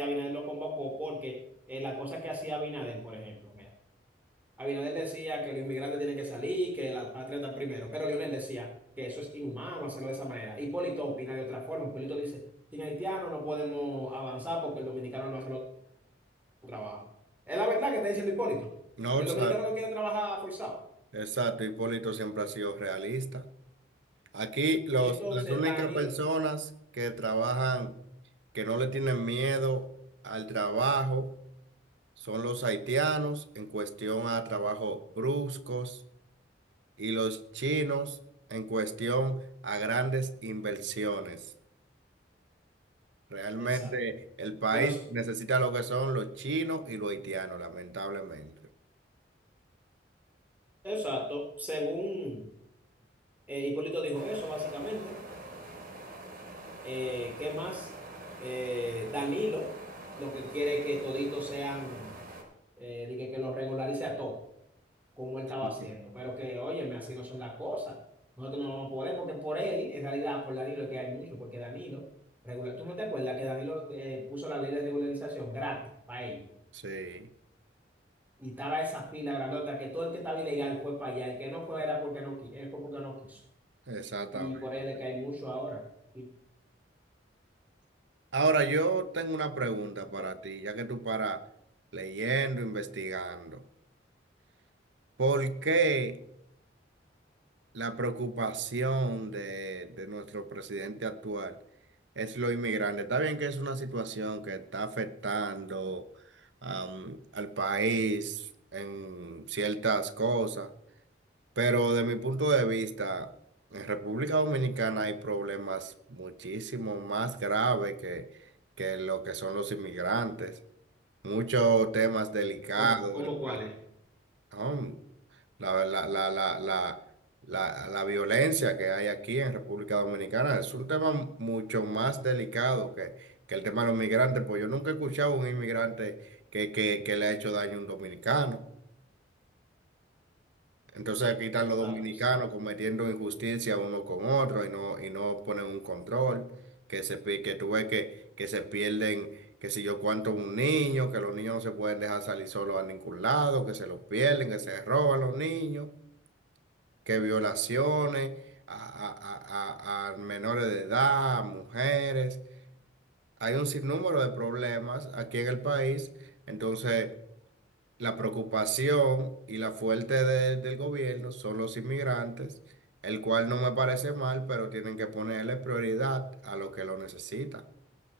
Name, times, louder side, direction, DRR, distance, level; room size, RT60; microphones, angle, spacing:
voice 1, 0.0-1.4 1.7-3.7 4.6-8.7 9.0-12.4 12.7-15.6 16.6-17.0 17.5-18.7 19.2-20.8 25.0-26.1 43.6-43.9 44.7-45.0 50.8-52.5 53.5-55.2 56.8-57.9 58.4-59.7 60.2-62.1 62.8-64.4 65.2-68.0 68.4-72.0 72.4-76.5 78.4-83.4 84.3-85.8 86.1-86.3 122.8-123.7 141.8-142.3, equal, 10° right, 1 dB, 3.7 m, -35 dB
voice 2, 19.0-19.5 21.1-23.5 24.3-28.0 28.5-30.0 30.2-31.4 32.2-36.0 37.0-38.2 38.5-41.4 43.3-48.6 76.7-77.3 83.9-84.6 88.3-91.4 91.9-93.6 95.2-96.2 97.7-101.6 102.2-106.0 106.6-108.5 108.7-110.7 111.6-113.3 113.7-118.3 118.8-120.6 121.2-123.3 124.5-125.0 125.6-127.0 127.5-136.2 136.5-138.6 140.9-146.5 146.9-149.3 149.6-155.9 157.1-162.5 163.4-166.1 166.5-167.1 168.0-172.5 173.0-177.6, right 3 dB, 85° right, 12 dB, 1.1 m, -30 dB
sound 1, 54.2-62.4, right 2 dB, 50° right, 3.5 m, -45 dB
19.5 x 11.0 x 4.4 m, 0.77 s
head